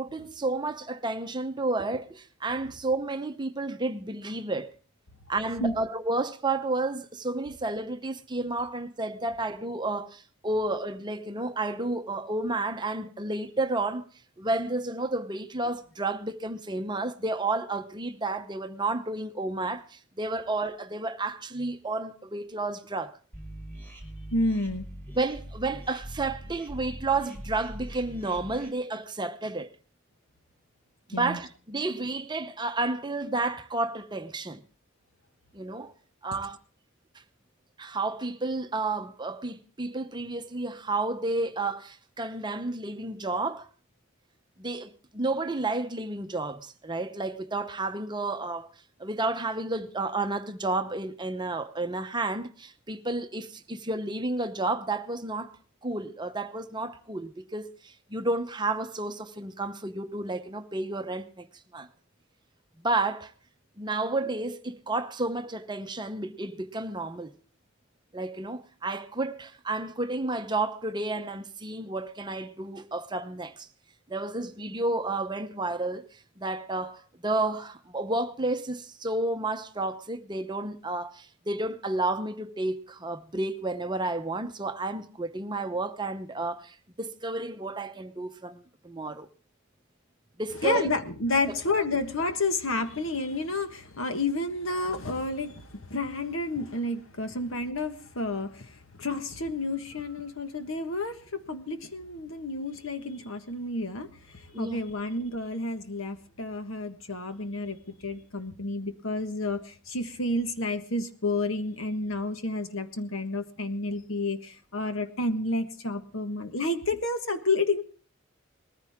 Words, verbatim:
put in so much attention to it, and so many people did believe it. And uh, the worst part was, so many celebrities came out and said that I do uh, oh, like you know I do uh, OMAD. And later on, when this you know the weight loss drug became famous, they all agreed that they were not doing OMAD. They were all they were actually on weight loss drug. Hmm. When when accepting weight loss drug became normal, they accepted it. Yeah. But they waited uh, until that caught attention. you know uh, how people uh, uh, pe- people previously, how they uh, condemned leaving job. They Nobody liked leaving jobs, right? Like without having a uh, without having a uh, another job in in a in a hand. People, if if you're leaving a job, that was not cool. Uh, that was not cool because you don't have a source of income for you to, like you know pay your rent next month. But nowadays it got so much attention, it it become normal. Like you know I quit I'm quitting my job today, and I'm seeing what can I do uh, from next. There was this video uh, went viral, that uh, the workplace is so much toxic. They don't uh, they don't allow me to take a break whenever I want, so I'm quitting my work and uh, discovering what I can do from tomorrow. Yeah, Discovering. that, that's what that's what is happening. And you know, uh, even the uh, like branded, like uh, some kind of uh, trusted news channels also, they were publishing the news like in social media. Yeah. Okay, one girl has left uh, her job in a reputed company because uh, she feels life is boring, and now she has left some kind of ten L P A or a ten lakhs job per month. Like that, they're circulating.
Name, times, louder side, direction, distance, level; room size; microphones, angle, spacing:
voice 1, 0.0-4.7 5.3-14.0 14.4-23.1 25.2-29.7 31.1-34.6 35.5-35.9 36.2-36.6 37.8-43.7 44.6-48.7 49.0-55.6 55.8-61.5 61.7-61.9 62.8-63.3 63.8-67.3 68.1-73.7 74.1-89.3 90.4-90.9 104.5-104.8, right 2 dB, 20° right, 0.9 m, -31 dB
sound 1, 23.3-28.7, right 1 dB, 10° left, 5.0 m, -42 dB
voice 2, 24.3-24.8 31.1-31.4 90.6-117.8, left 2 dB, 70° left, 1.5 m, -30 dB
20.0 x 14.5 x 3.6 m
head